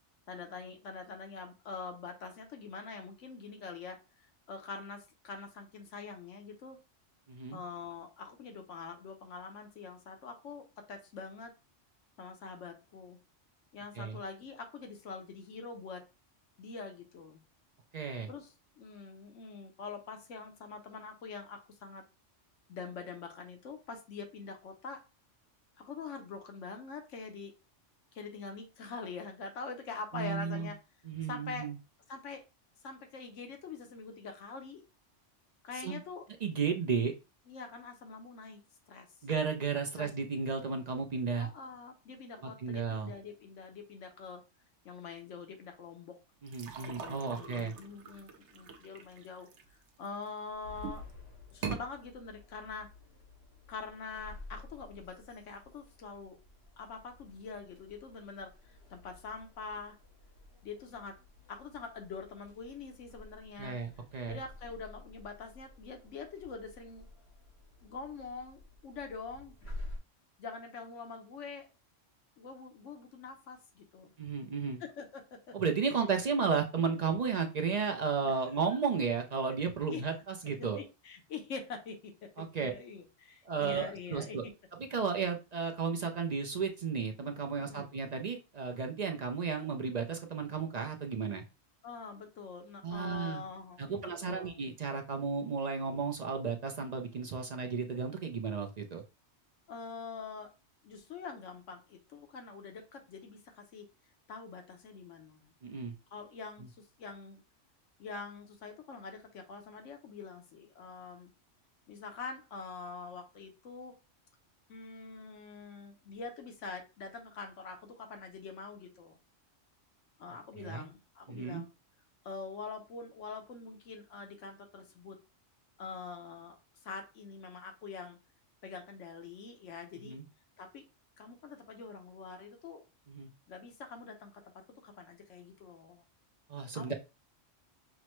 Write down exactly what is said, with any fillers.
Tanda tanyi tanda tanyanya, eee, batasnya tuh gimana ya, mungkin gini kali ya, eee, karena s karena saking sayangnya gitu, Mhm. eee, aku punya dua pengala dua pengalaman sih, yang satu aku attach banget sama sahabatku, yang satu Oke. lagi aku jadi selalu jadi hero buat dia gitu. Oke. Terus mmm, mhm, kalau pas yang sama teman aku yang aku sangat damba-dambakan itu, pas dia pindah kota, aku tuh heart-broken banget kayak di kayak ditinggal nikah kali ya, nggak tahu itu kayak apa ya rasanya, Oh, mhm sampai mhm. sampai sampai ke I-G-D tuh bisa seminggu tiga kali. Kayaknya Sem tuh ke I-G-D? iya, kan asam lambung naik, stres Gara-gara stres stres. ditinggal teman kamu pindah Heeh, dia pindah tempat kota, dia pindah tinggal? dia pindah dia pindah ke yang lumayan jauh, dia pindah ke Lombok, Mhm mhm, oh oke. mhm mhm, dia lumayan jauh. Eee, susah banget gitu nerik karena karena aku tuh nggak punya batasan ya, kayak aku tuh selalu apa-apa tuh dia gitu, dia tuh bener-bener tempat sampah, dia tuh sangat aku tuh sangat adore temenku ini sih sebenarnya. Oke Jadi oke. aku kayak udah nggak punya batasnya, dia dia tuh juga udah sering ngomong, "Udah dong, jangan nempel mulu sama gue, gue bu gue butuh nafas," gitu. Mhm mhm. Oh berarti ini konteksnya malah temen kamu yang akhirnya, eee, ngomong ya, kalau dia perlu Iya batas gitu? iya iya iya Oke, iya, eee, iya iya terus tuh, iya. tapi kalau yang, eee, kalau misalkan di-switch nih, temen kamu yang Mhm. satunya tadi, eee, gantian kamu yang memberi batas ke teman kamu kah, atau gimana? Oh betul, nah Wah, eee, aku penasaran betul. nih, cara kamu mulai ngomong soal batas tanpa bikin suasana jadi tegang tuh kayak gimana waktu itu? Eee, justru yang gampang itu karena udah deket, jadi bisa kasih tahu batasnya di mana. Mhm. Kalau yang Mmm. sus yang yang susah itu kalau nggak deket ya, kalau sama dia aku bilang sih, mmm, misalkan, eee, waktu itu, mmm, dia tuh bisa datang ke kantor aku tuh kapan aja dia mau gitu. Eee, aku bilang Oke, aku bilang, mhm. eee, walaupun walaupun mungkin, eee, di kantor tersebut, eee, saat ini memang aku yang pegang kendali ya, jadi Mhm. tapi kamu kan tetep aja orang luar, itu tuh Mhm. nggak bisa kamu datang ke tempatku tuh kapan aja kayak gitu loh. Wah Kamu sebentar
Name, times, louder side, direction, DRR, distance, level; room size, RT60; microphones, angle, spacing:
voice 1, 0.3-6.8 7.5-11.5 12.2-13.2 13.7-16.0 16.6-17.4 18.3-22.0 22.7-25.0 25.8-27.5 28.1-30.8 31.3-31.7 32.1-32.4 32.8-34.8 35.6-36.3 37.5-38.6 38.9-39.1 40.0-40.1 41.4-44.4 44.8-46.2 46.8-51.0 51.5-52.9 53.7-56.4 56.8-60.0 60.6-61.2 61.5-63.8 64.3-67.1 67.8-69.5 70.4-71.7 72.4-74.1 74.8-75.5 75.9-76.0 76.4-76.6 78.3-78.8 79.6-80.1 80.7-82.1 82.5-84.5 87.6-87.9 91.8-94.6 95.8-96.0 99.7-100.5 100.8-103.9 104.3-105.5 106.1-107.4 108.0-111.3 111.9-113.9 114.7-119.2 120.2-121.7 122.2-125.2 125.8-128.2 128.6-130.2 130.6-130.8 131.2-132.8 133.5-136.0 136.7-136.9, left 4 dB, 80° left, 5 dB, 1.1 m, -45 dB
voice 2, 17.9-18.3 30.1-30.7 31.1-31.8 35.8-36.0 36.4-37.1 39.2-41.5 42.6-43.1 46.4-47.7 63.6-64.4 74.2-74.8 75.5-80.8 82.4-82.7 83.5-84.4 84.9-91.4 92.8-93.4 93.8-99.0 105.6-105.9 120.6-120.8 121.3-121.6 130.0-130.2 133.1-133.3 136.5-136.9, right 5 dB, 50° right, 3 dB, 0.5 m, -33 dB
sound 1, 46.5-50.3 50.7-51.1 51.5-51.8, right 6 dB, 70° right, 1.0 m, -43 dB
sound 2, 50.5-70.0, left 2 dB, 55° left, 1.6 m, -51 dB
5.9 x 2.1 x 3.0 m, 0.29 s
omnidirectional pair, 1.3 m